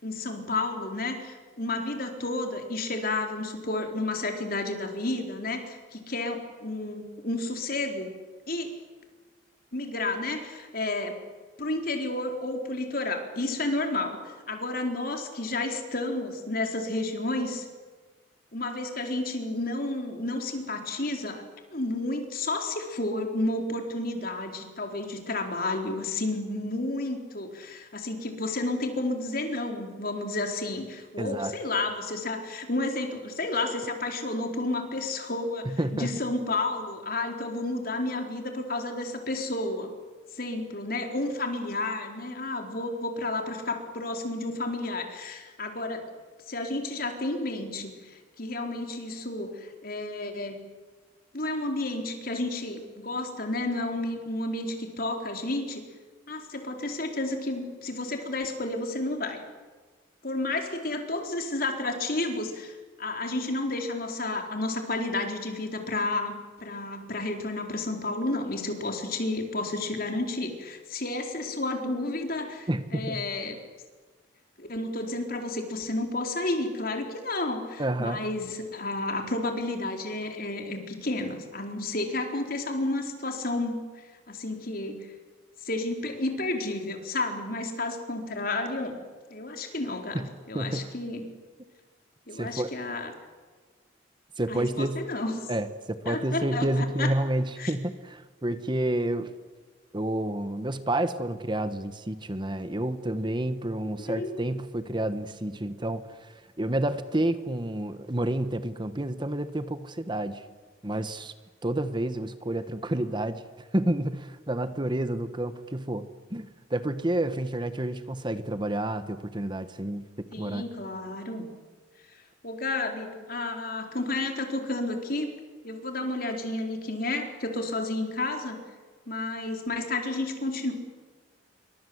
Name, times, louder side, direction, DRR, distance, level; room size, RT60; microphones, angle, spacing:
voice 1, 0.0-8.1 8.5-8.8 9.7-11.2 11.6-14.2 14.5-17.7 18.5-21.4 21.7-35.7 35.9-39.9 40.3-46.1 46.5-50.6 51.3-55.9 56.3-59.4 60.2-73.6 74.6-83.8 84.3-85.1 85.6-88.9 89.3-91.2 92.3-93.1 94.5-95.3 96.1-97.1 97.6-97.7 104.0-104.3 120.3-121.5 122.1-125.3 125.6-128.6 129.1-130.7, left 2 dB, 55° left, 4 dB, 4.4 m, -31 dB
voice 2, 31.2-31.5 35.6-36.2 72.7-73.2 77.8-78.2 90.1-90.3 90.5-90.9 92.3-92.7 94.4-95.0 95.5-99.3 99.9-110.4 110.8-111.3 111.6-120.0 120.4-120.6, right 1 dB, 25° right, 11 dB, 1.3 m, -29 dB
29.5 x 24.5 x 8.0 m, 1.4 s
head